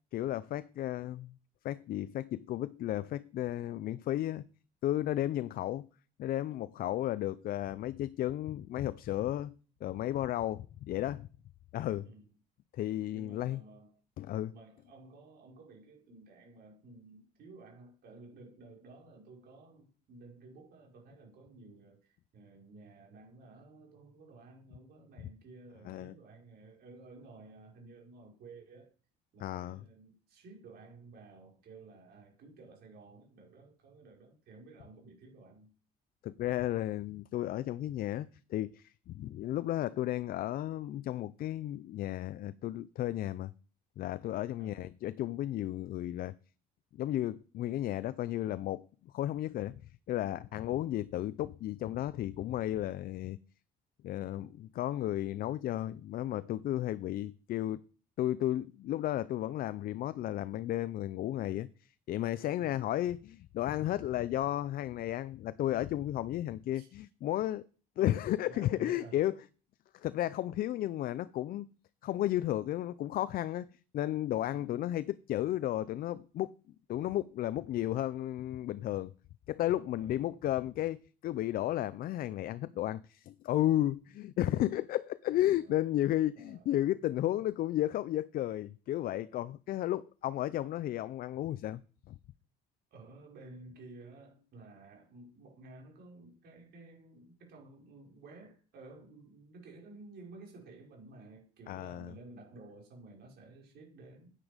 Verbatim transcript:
kiểu là phát ờ, phát gì phát dịch Covid là phát ờ, miễn phí á. Cứ nó đếm nhân khẩu, nó đếm một khẩu là được ờ, mấy trái trứng, mấy hộp sữa, rồi mấy bó rau vậy đó. Ừ, Ừ. thì Nhưng mà lấy. Ừ. mà ông có ông có bị cái tình trạng mà ừ, thiếu đồ ăn không? Tại đợt, đợt, đợt đó là tôi có lên Facebook á, tôi thấy là có nhiều ờ, nhà đăng là "Ơ, tôi không có đồ ăn, không có này kia rồi À, thiếu đồ ăn ở ở, ở ngoài à, hình như ở ngoài quê á là phải à, ờ, ship đồ ăn vào kêu là à, cứu trợ Sài Gòn á, đợt đó có cái đợt đó thì không biết là ông có bị thiếu đồ ăn không? thực ra là tôi ở trong cái nhà á, thì lúc đó là tôi đang ở trong một cái nhà, à, tôi thuê nhà mà, là tôi ở trong À, nhà ở chung với nhiều người, là giống như nguyên cái nhà đó coi như là một khối thống nhất rồi đó. Tức là ăn uống gì tự túc gì trong đó thì cũng may là ờ, có người nấu cho, mà mà tôi cứ hay bị kêu. Tôi tôi lúc đó là tôi vẫn làm remote, là làm ban đêm người ngủ ngày á, vậy mà sáng ra hỏi đồ ăn hết là do hai thằng này ăn, là tôi ở chung cái phòng với thằng kia. Mối kiểu thực ra không thiếu nhưng mà nó cũng không có dư thừa, cái nó cũng khó khăn á, nên đồ ăn tụi nó hay tích trữ đồ, tụi nó múc tụi nó múc là múc nhiều hơn bình thường. Cái tới lúc mình đi múc cơm cái cứ bị đổ là má hàng này ăn hết đồ ăn. Ừ. Nên nhiều khi à, nhiều cái tình huống nó cũng dở khóc dở cười kiểu vậy. Còn cái lúc ông ở trong đó thì ông ăn uống thì sao? ở bên kia á, là bọn Nga nó có cái cái cái trong web ở nó kiểu nó như mấy cái siêu thị của mình mà kiểu là mình À, lên mình đặt đồ xong rồi nó sẽ ship đến.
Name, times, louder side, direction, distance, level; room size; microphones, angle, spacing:
voice 1, 0.1-1.3 1.6-4.5 4.8-5.9 6.2-9.6 9.8-11.3 11.7-12.1 12.7-13.6 14.2-14.5 25.8-26.1 29.4-29.8 36.2-43.5 44.0-46.4 46.9-49.8 50.1-53.4 54.0-57.8 58.2-67.6 68.0-69.4 69.9-71.7 72.0-76.5 76.9-79.1 79.5-91.8 92.1-92.2 101.7-102.1, left 13 dB, 60° left, 0.5 m, -33 dB
voice 2, 13.1-13.9 14.5-28.9 29.3-35.7 44.6-44.9 50.6-50.9 62.6-62.9 66.7-66.9 68.0-69.2 74.5-74.7 80.0-80.4 85.3-85.9 86.3-86.7 92.9-104.3, right 3 dB, 70° right, 4.9 m, -53 dB
9.8 x 9.2 x 5.1 m
cardioid pair, 110°, 17 cm